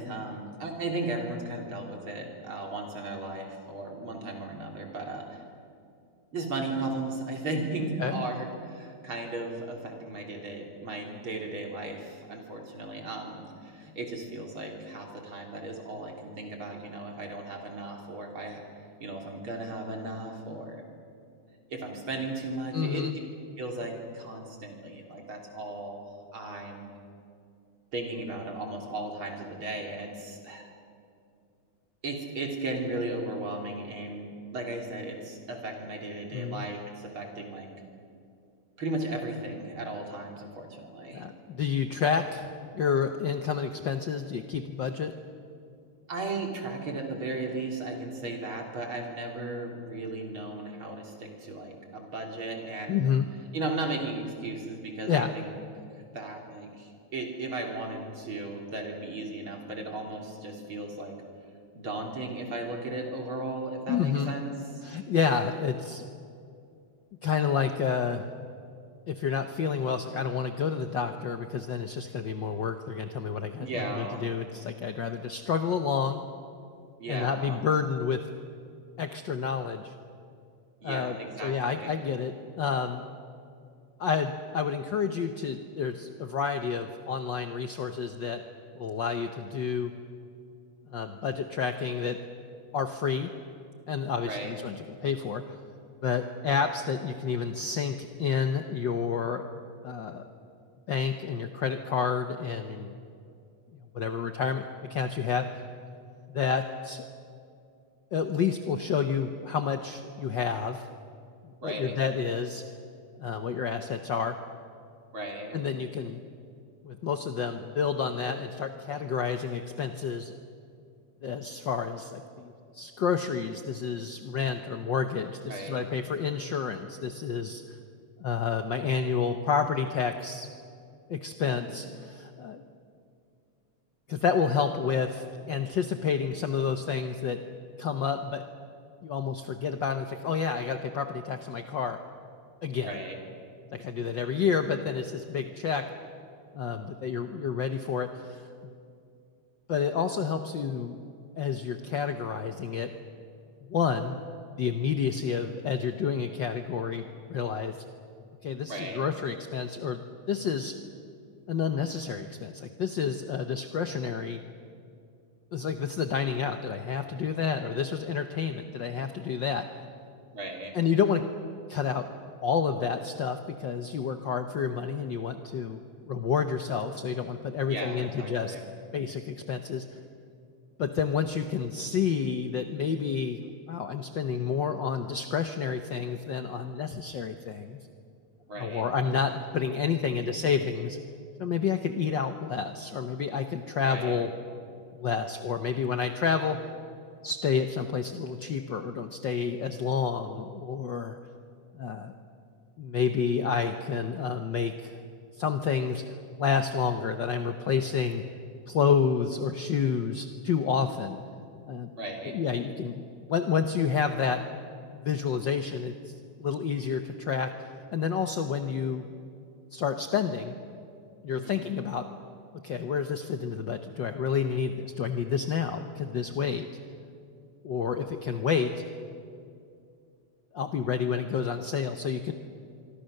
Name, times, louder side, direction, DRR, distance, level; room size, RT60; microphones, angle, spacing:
voice 1, 0.0-5.4 6.3-18.6 19.0-20.8 21.7-23.1 23.6-26.9 27.9-30.7 32.0-37.7 38.8-41.3 46.1-53.0 53.5-55.5 56.0-61.1 61.7-64.9 73.6-74.3 77.0-77.6 80.8-81.9 94.2-94.6 111.6-112.0 115.1-115.6 125.4-125.9 131.4-131.8 142.8-143.2 158.7-159.0 170.3-170.7 177.6-178.6 188.5-188.8 193.8-194.2 211.9-212.4 221.3-221.7, right 2 dB, 45° right, 1 dB, 4.0 m, -36 dB
voice 2, 22.7-23.2 36.3-36.6 41.1-45.1 52.9-53.3 55.1-55.3 63.9-64.3 64.8-66.1 67.2-68.3 69.1-76.2 77.1-78.3 79.0-79.9 80.8-81.2 81.4-83.0 84.0-88.4 88.7-89.9 90.9-92.2 92.7-93.3 93.9-95.6 96.0-99.4 99.8-100.2 100.9-102.9 103.9-104.6 104.9-105.5 106.3-107.0 108.1-110.9 111.6-112.6 113.2-114.4 115.5-116.3 116.8-120.3 121.2-127.8 128.2-130.5 131.1-132.6 134.1-137.4 137.8-138.4 139.0-142.0 142.6-143.0 143.7-145.9 146.5-148.4 149.7-151.0 151.4-152.9 153.7-154.2 154.5-157.0 157.3-157.8 158.4-160.0 160.3-160.7 161.5-164.4 165.5-169.7 170.7-171.3 171.7-172.1 172.4-178.5 178.9-179.9 180.8-187.8 188.6-191.0 191.4-194.3 194.9-196.6 197.2-201.2 201.7-202.1 202.8-205.0 205.4-206.0 206.4-208.2 208.7-211.2 211.7-211.9 212.2-213.0 213.3-214.4 214.9-216.1 216.4-217.5 217.9-219.1 219.7-220.6 221.2-222.1 222.6-226.7 227.6-228.8 230.5-232.3, left 7 dB, 80° left, 7 dB, 1.0 m, -29 dB
25.5 x 24.5 x 6.6 m, 2.4 s
omnidirectional pair, 3.3 m